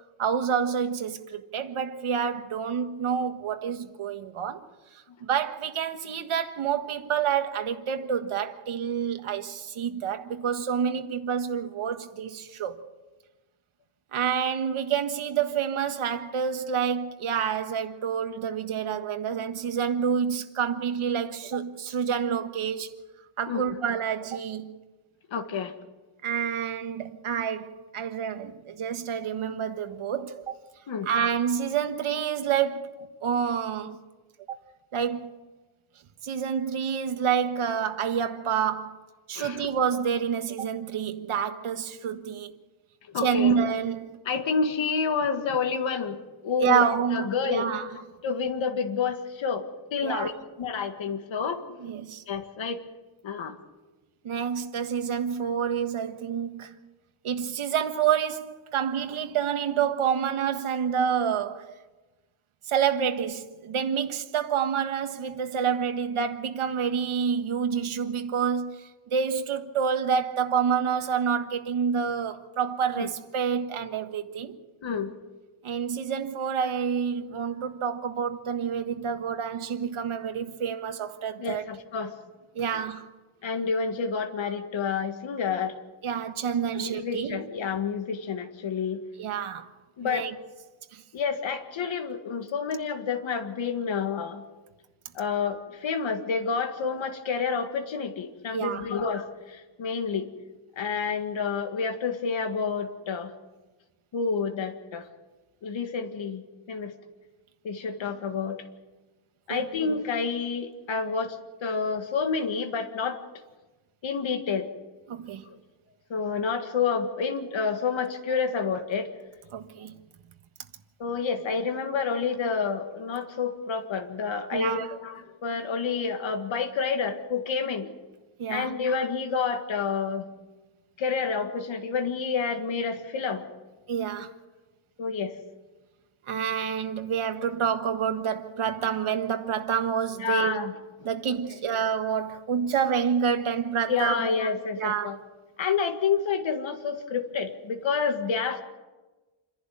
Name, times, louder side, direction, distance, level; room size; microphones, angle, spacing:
voice 1, 0.2-4.7 5.2-12.8 14.1-22.9 23.4-24.6 26.2-30.6 31.0-34.0 34.5-34.6 34.9-35.3 36.2-39.0 39.3-42.5 43.2-44.2 46.6-47.9 50.0-50.3 51.8-52.2 54.2-56.8 57.2-61.7 62.7-74.6 75.6-81.6 82.5-83.1 86.0-87.4 89.2-89.7 90.0-90.3 90.9-91.0 98.5-98.8 109.5-109.6 115.1-115.5 119.5-119.9 124.5-125.0 128.4-128.7 133.9-134.3 136.3-140.6 141.0-144.3 144.8-145.1, right 7 dB, 75° right, 1.6 m, -28 dB
voice 2, 25.3-25.7 30.9-31.1 39.4-39.7 43.1-43.6 44.3-47.9 48.2-50.3 50.6-51.6 52.3-52.8 53.2-53.6 73.0-73.1 74.8-75.1 81.4-82.1 82.7-82.8 83.4-85.8 86.7-89.0 90.0-90.3 91.1-94.4 95.1-100.3 100.8-103.3 104.1-105.1 105.6-106.4 106.7-106.9 107.6-108.6 109.5-111.4 111.6-113.2 114.0-114.7 115.5-115.6 116.1-119.1 121.0-125.1 125.4-127.9 128.5-130.2 131.0-133.4 135.0-135.3 140.2-140.7 143.9-145.2 145.6-148.6, left 5 dB, 65° left, 1.9 m, -29 dB
28.0 x 11.0 x 8.8 m
wide cardioid pair, 160°, 50 cm